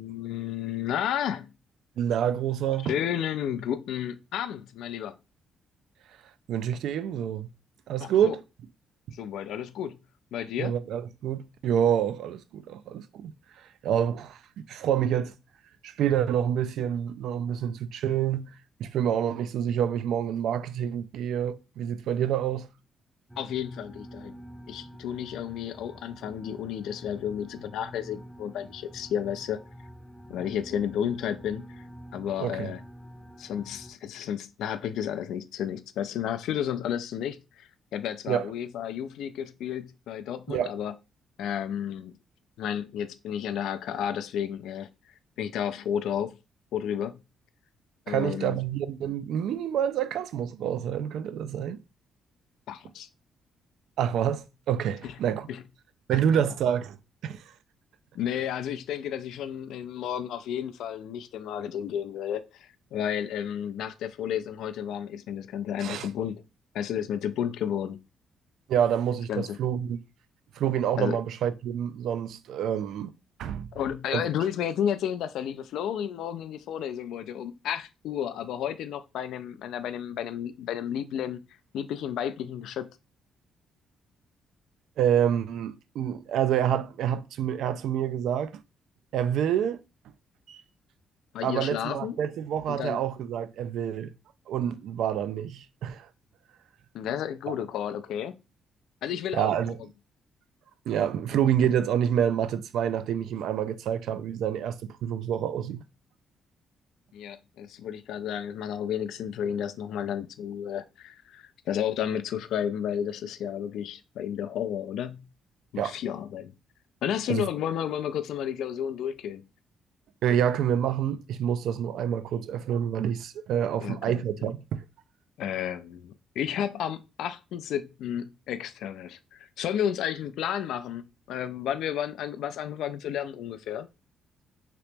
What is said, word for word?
Na, Na, Großer, schönen guten Abend, mein Lieber. wünsche ich dir ebenso. Alles Ach gut? so, soweit alles gut. Bei dir? Soweit alles gut? Ja, auch alles gut, auch alles gut. Ja, ich freue mich jetzt später noch ein bisschen, noch ein bisschen zu chillen. Ich bin mir auch noch nicht so sicher, ob ich morgen in Marketing gehe. Wie sieht es bei dir da aus? Auf jeden Fall gehe ich dahin. Ich tue nicht irgendwie au- anfangen, die Uni, das wäre irgendwie zu vernachlässigen, nur weil ich jetzt hier, weißt du, weil ich jetzt hier eine Berühmtheit bin. Aber Okay. äh, sonst, es- sonst, nachher bringt das alles nichts zu nichts. Weißt du, nachher führt es uns alles zu nichts. Ich habe ja zwar Ja, UEFA Youth League gespielt bei Dortmund, ja, aber ähm, ich mein, jetzt bin ich an der H K A, deswegen äh, bin ich da auch froh drauf, froh drüber. kann ich da bei Und dir einen minimalen Sarkasmus raushören? Könnte das sein? ach was. Ach was? Okay, na gut. Ich, Wenn du das sagst. Nee, also ich denke, dass ich schon äh, morgen auf jeden Fall nicht im Marketing gehen werde, weil ähm, nach der Vorlesung heute war, ist mir das Ganze einfach zu bunt. Weißt du, das ist mir zu bunt geworden, Ja, dann muss das ich das Ganze. Florin, Florin auch Also, nochmal Bescheid geben, sonst, ähm, und, äh, du sonst willst mir jetzt nicht erzählen, dass der liebe Florin morgen in die Vorlesung wollte, um acht Uhr, aber heute noch bei einem, bei einem, bei einem, bei einem lieblichen, lieblichen weiblichen Geschöpf. Ähm, also er hat, er hat zu, mir- er hat zu mir gesagt, er will, Bei ihr aber letzte Mal, schlafen letzte Woche und hat er dann, auch gesagt, er will und war dann nicht. das ist ein guter Call, okay. Also ich will Ja, auch also, morgen. ja, Florin geht jetzt auch nicht mehr in Mathe zwei, nachdem ich ihm einmal gezeigt habe, wie seine erste Prüfungswoche aussieht. Ja, das wollte ich gerade sagen. Es macht auch wenig Sinn für ihn, das nochmal dann zu, äh, das auch dann mitzuschreiben, weil das ist ja wirklich bei ihm der Horror, oder? Mit Ja, vier Arbeiten. Wann hast du also, noch, wollen wir, wollen wir kurz nochmal die Klausuren durchgehen? äh, ja, können wir machen. Ich muss das nur einmal kurz öffnen, weil ich es äh, auf dem Okay. iPad habe. Ähm, ich habe am achten siebten externes. Sollen wir uns eigentlich einen Plan machen, ähm, wann wir wann an, was angefangen zu lernen ungefähr?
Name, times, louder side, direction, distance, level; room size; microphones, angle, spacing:
voice 1, 0.0-1.5 2.8-5.1 8.0-8.4 9.1-10.0 10.3-10.7 23.4-24.4 24.7-29.6 30.3-31.8 32.1-32.8 33.4-40.9 41.4-42.1 42.6-44.9 45.4-46.4 46.7-47.2 48.1-48.6 52.7-53.1 55.0-55.1 55.5-55.6 56.1-56.5 58.1-66.4 66.7-68.0 69.3-69.6 71.0-71.2 73.7-81.4 81.7-82.9 91.3-92.2 92.7-93.0 96.9-98.3 99.0-99.8 107.1-115.3 115.7-116.5 117.0-119.4 123.8-124.5 125.4-131.0 131.3-133.9, left 9 dB, 80° left, 0.3 m, -32 dB
voice 2, 2.0-3.0 6.5-7.5 7.9-8.4 10.6-14.4 14.7-15.3 15.8-18.5 18.8-22.7 32.4-32.7 38.3-38.5 40.5-40.7 48.1-51.8 54.0-55.5 56.1-57.0 57.2-57.4 65.8-66.1 68.7-70.0 70.5-73.1 73.4-73.7 74.1-74.2 85.0-88.6 89.1-89.8 90.5-90.6 91.4-94.1 94.5-96.1 99.3-99.8 100.9-105.8 115.8-116.0 117.3-117.5 120.2-124.8, right 9 dB, 80° right, 0.3 m, -27 dB
sound 1, 23.3-33.9, equal, 5° left, 0.6 m, -47 dB
2.9 x 2.9 x 3.3 m
cardioid pair, 90°, 0 cm